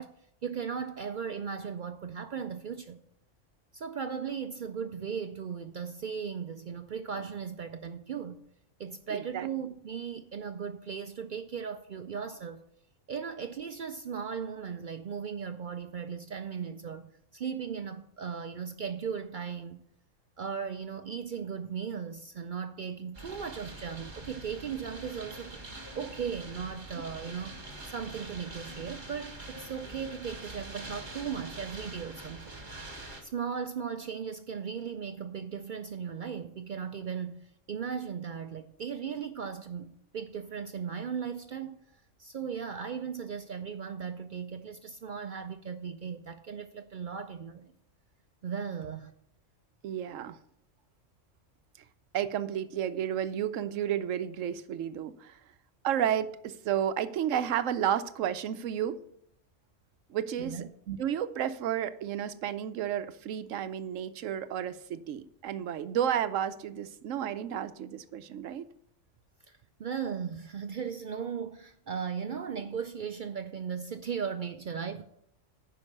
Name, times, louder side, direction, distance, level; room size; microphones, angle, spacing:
voice 1, 0.0-3.0 3.7-8.4 8.8-12.6 13.1-19.8 20.4-25.6 25.9-32.5 33.2-41.8 42.2-47.7 48.4-49.1 60.4-60.7 69.5-75.0, right 7 dB, 60° right, 0.5 m, -37 dB
voice 2, 9.1-9.5 49.8-50.4 52.1-55.4 55.8-59.0 60.1-68.7, right 10 dB, 85° right, 1.0 m, -32 dB
sound 1, 23.1-33.2, right 2 dB, 40° right, 1.8 m, -44 dB
9.7 x 5.6 x 6.6 m
omnidirectional pair, 1.3 m